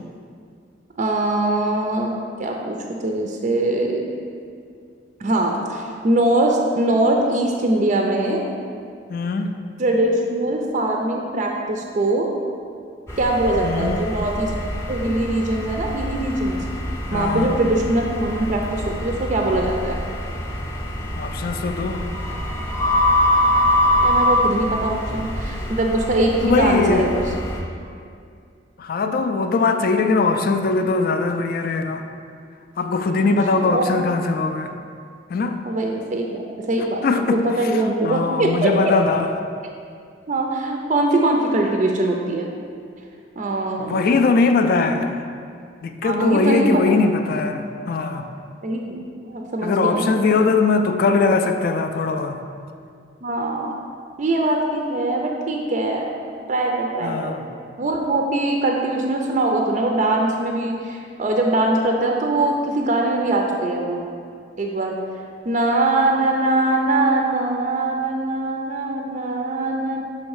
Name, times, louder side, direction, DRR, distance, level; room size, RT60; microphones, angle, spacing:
voice 1, 1.0-4.0 5.2-8.4 9.8-12.3 13.2-16.6 17.1-20.0 24.0-27.2 33.2-33.3 33.6-33.9 35.7-38.9 40.3-42.5 43.4-44.0 46.0-47.0 48.6-50.0 53.2-53.7 54.2-56.1 56.5-57.3 57.8-64.0 64.6-64.9 65.5-70.0, right 2 dB, 40° right, 1 dB, 0.4 m, -22 dB
voice 2, 9.1-9.6 13.6-14.0 17.1-17.5 21.2-22.1 26.4-27.0 28.8-32.0 32.8-34.7 35.3-35.6 37.0-37.5 38.0-39.3 43.9-45.1 45.8-48.3 49.6-52.4 57.0-57.4, left 4 dB, 50° left, 6 dB, 0.3 m, -20 dB
sound 1, 13.1-27.6, left 1 dB, 15° left, 0.7 m, -24 dB
6.3 x 3.2 x 4.7 m, 2.3 s
head